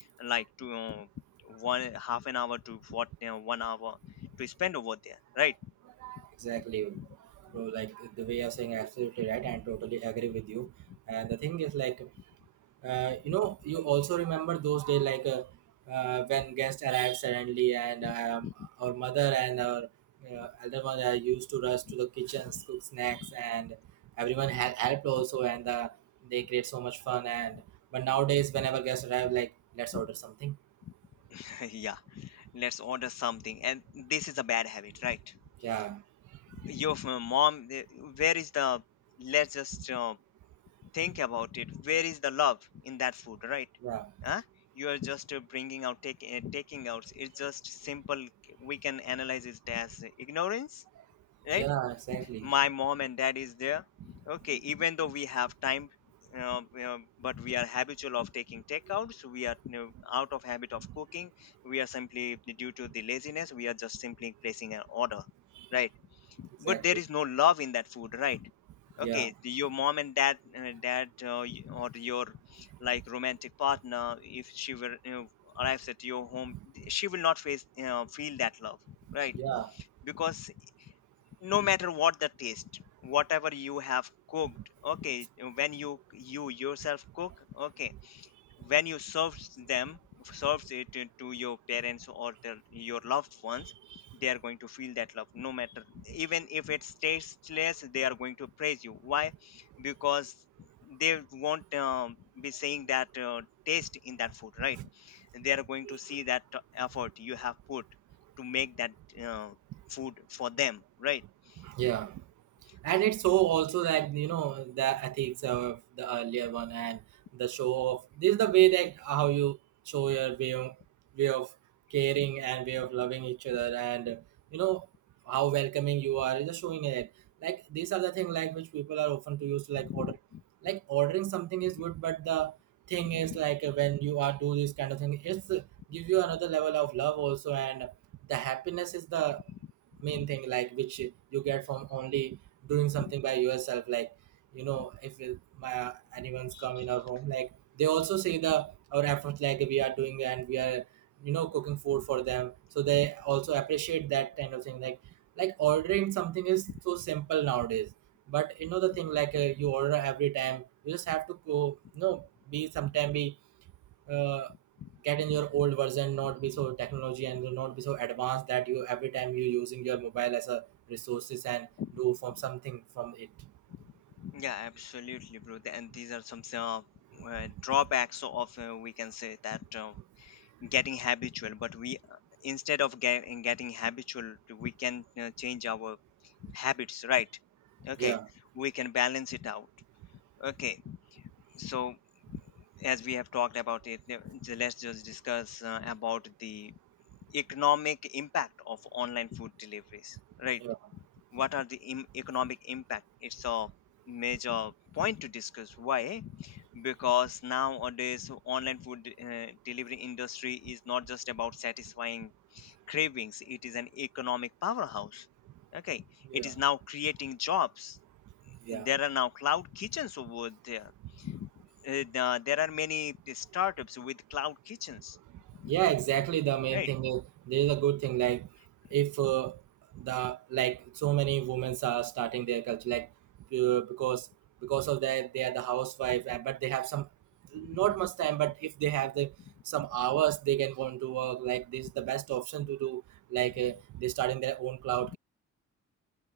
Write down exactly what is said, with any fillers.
like to uh, one half an hour to what you know, one hour to spend over there, right? Exactly, bro. Like the way you're saying, absolutely right, and totally agree with you. And the thing is, like, uh, you know, you also remember those days, like uh, uh, when guests arrived suddenly, and um, our mother and our uh, elder one uh, used to rush to the kitchens, cook snacks, and everyone had helped also, and uh, they create so much fun. And but nowadays, whenever guests arrive, like, let's order something. Yeah, let's order something, and this is a bad habit, right? Yeah, Your f- mom, eh, where is the, let's just uh, think about it, where is the love in that food, right? yeah, Huh? You are just uh, bringing out take, uh, taking out, it's just simple, we can analyze it as ignorance, right? yeah, exactly. My mom and dad is there, okay, even though we have time, uh, you know, but we are habitual of taking takeouts, we are, you know, out of habit of cooking, we are simply due to the laziness, we are just simply placing an order, right? But there Exactly. is no love in that food, right? Yeah, Okay, the- your mom and dad uh, dad uh, y- or your like romantic partner, if she were, you know, arrives at your home, th- she will not face, you know, feel that love, right? yeah, Because no matter what the taste, whatever you have cooked, okay, when you you yourself cook, okay, when you serve them, serves it to to your parents or the, your loved ones, they are going to feel that love, no matter, even if it's tasteless, they are going to praise you. Why? Because they won't um, be saying that uh, taste in that food, right? They are going to see that uh, effort you have put to make that uh, food for them, right? yeah. And it's so also that, you know, the ethics of the earlier one and the show of this is the way that how you show your way of, way of caring and way of loving each other, and you know how welcoming you are, just showing it. Like these are the thing like which people are often to use to like order, like ordering something is good, but the thing is like when you are do this kind of thing, it's give you another level of love also, and the happiness is the main thing like which you get from only doing something by yourself. Like, you know, if it- my anyone's come in our home, like they also see the our efforts like we are doing, and we are, you know, cooking food for them, so they also appreciate that kind of thing. like like ordering something is so simple nowadays, but you know the thing like uh, you order every time, you just have to go, you know, be sometime be uh, get in your old version, not be so technology and not be so advanced that you every time you using your mobile as a resources and do from something from it. Yeah, absolutely, bro. Th- And these are some uh, uh, drawbacks of, uh, we can say that uh, getting habitual. But we, uh, instead of get, getting habitual, we can uh, change our habits, right? Okay, Yeah, we can balance it out. Okay, so as we have talked about it, uh, j- let's just discuss uh, about the economic impact of online food deliveries, right? yeah, What are the Im- economic impact? It's a major point to discuss. Why? Because nowadays online food uh, delivery industry is not just about satisfying cravings, it is an economic powerhouse. Okay, it yeah, is now creating jobs. yeah, There are now cloud kitchens over there. Uh, the- there are many startups with cloud kitchens, yeah, exactly. The main right? thing is there is a good thing like if uh, the like so many women are starting their culture like uh, because because of that they are the housewife, and but they have some not much time, but if they have the some hours they can want to work, like this is the best option to do. Like uh, they starting their own cloud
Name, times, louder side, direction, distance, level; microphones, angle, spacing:
voice 1, 0.2-1.1 1.4-5.5 6.9-7.0 18.4-18.5 20.3-20.5 29.9-30.0 31.3-35.3 36.6-38.8 39.2-40.2 40.9-42.6 42.8-43.7 44.2-44.4 44.8-48.3 48.6-50.8 51.4-51.7 52.2-55.9 56.3-65.2 65.7-65.9 66.4-68.5 69.0-75.3 75.5-79.4 80.0-80.5 80.8-80.9 81.4-84.6 84.8-88.3 88.6-90.0 90.2-93.7 94.2-100.3 100.8-107.8 108.4-109.5 109.9-111.2 129.8-130.1 133.3-133.4 140.1-140.3 143.0-143.1 146.5-146.7 164.8-164.9 171.8-171.9 174.2-176.8 177.1-186.0 186.5-187.3 187.8-188.1 188.6-189.7 190.4-191.2 191.5-192.0 192.3-192.4 192.8-196.7 197.3-200.6 201.3-203.7 204.1-215.2 215.7-216.0 216.3-218.0 218.7-220.9 221.2-221.5 221.8-225.2 225.6-225.7 226.7-226.9, left 10 dB, 60° left, 1.3 m, -33 dB
voice 2, 6.0-7.0 7.5-10.7 11.1-12.1 12.8-15.5 15.9-18.5 18.8-19.9 20.2-23.8 24.2-26.0 26.3-27.6 27.9-29.5 29.8-30.6 35.6-36.0 43.8-44.1 51.5-52.5 54.5-54.6 65.6-65.7 66.6-66.8 69.0-69.3 76.5-76.6 79.4-79.7 93.9-94.0 105.9-106.3 111.6-112.2 112.8-117.0 117.3-119.6 119.9-120.7 121.2-121.5 121.9-124.2 124.5-124.9 125.3-127.1 127.4-130.2 130.6-132.5 132.9-135.6 135.9-137.9 138.3-139.4 140.0-142.4 142.7-144.1 144.5-147.5 147.8-150.8 151.2-155.0 155.4-157.9 158.3-163.3 164.1-164.5 165.0-171.7 172.0-173.3 177.4-177.5 188.0-188.3 200.6-200.8 216.3-216.5 218.7-218.9 225.7-228.5 228.9-229.6 229.9-233.1 233.5-234.3 234.6-237.1 237.5-239.3 239.7-243.0 243.3-245.2, right 14 dB, 80° right, 1.3 m, -30 dB
cardioid pair, 90°, 30 cm